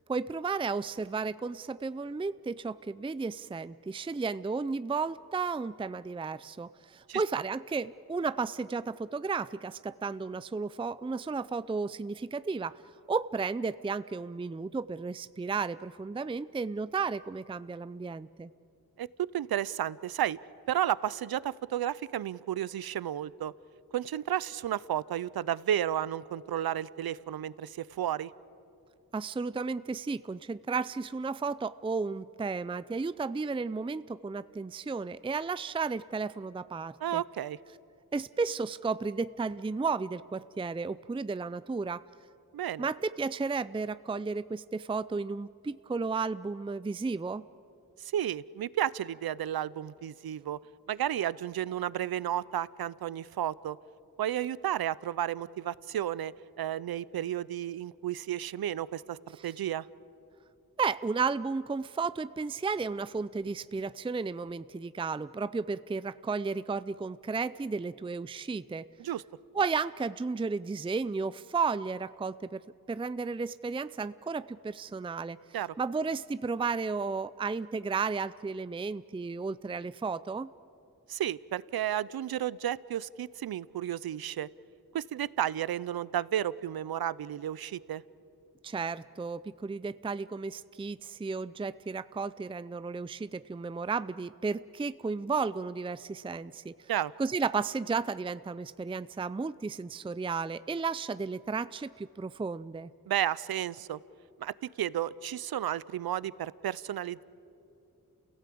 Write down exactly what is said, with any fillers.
Puoi provare a osservare consapevolmente ciò che vedi e senti, scegliendo ogni volta un tema diverso. Ci Puoi sta. fare anche una passeggiata fotografica, scattando una, solo fo- una sola foto significativa, o prenderti anche un minuto per respirare profondamente e notare come cambia l'ambiente. È tutto interessante, sai, però la passeggiata fotografica mi incuriosisce molto. Concentrarsi su una foto aiuta davvero a non controllare il telefono mentre si è fuori? Assolutamente sì, concentrarsi su una foto o un tema ti aiuta a vivere il momento con attenzione e a lasciare il telefono da Ah, parte. ok. E spesso scopri dettagli nuovi del quartiere oppure della natura. Ma Bene. a te piacerebbe raccogliere queste foto in un piccolo album visivo? Sì, mi piace l'idea dell'album visivo, magari aggiungendo una breve nota accanto a ogni foto. Puoi aiutare a trovare motivazione, eh, nei periodi in cui si esce meno questa strategia? Beh, un album con foto e pensieri è una fonte di ispirazione nei momenti di calo, proprio perché raccoglie ricordi concreti delle tue uscite. Giusto. Puoi anche aggiungere disegni o foglie raccolte per, per rendere l'esperienza ancora più personale. Chiaro. Ma vorresti provare o- a integrare altri elementi oltre alle foto? Sì, perché aggiungere oggetti o schizzi mi incuriosisce. Questi dettagli rendono davvero più memorabili le uscite? Certo, piccoli dettagli come schizzi o oggetti raccolti rendono le uscite più memorabili perché coinvolgono diversi sensi. Chiaro. Così la passeggiata diventa un'esperienza multisensoriale e lascia delle tracce più profonde. Beh, ha senso. Ma ti chiedo, ci sono altri modi per personalizzare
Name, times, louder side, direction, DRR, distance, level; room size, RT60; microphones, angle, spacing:
voice 1, 0.1-12.8 13.1-18.5 29.1-37.2 38.1-42.0 42.8-47.4 59.4-59.5 60.8-68.9 69.5-75.4 75.8-80.5 88.6-96.7 97.2-102.9, right 4 dB, 15° right, 16 dB, 0.5 m, -33 dB
voice 2, 19.3-20.4 20.7-23.5 23.9-28.3 37.0-37.6 42.5-42.9 48.0-50.6 50.9-53.8 54.2-59.9 69.0-69.2 75.5-75.7 81.1-84.5 84.9-88.0 96.9-97.1 103.1-104.0 104.4-107.2, right 11 dB, 80° right, 20 dB, 0.6 m, -32 dB
29.0 x 16.5 x 8.5 m, 2.8 s
cardioid pair, 50°, 36 cm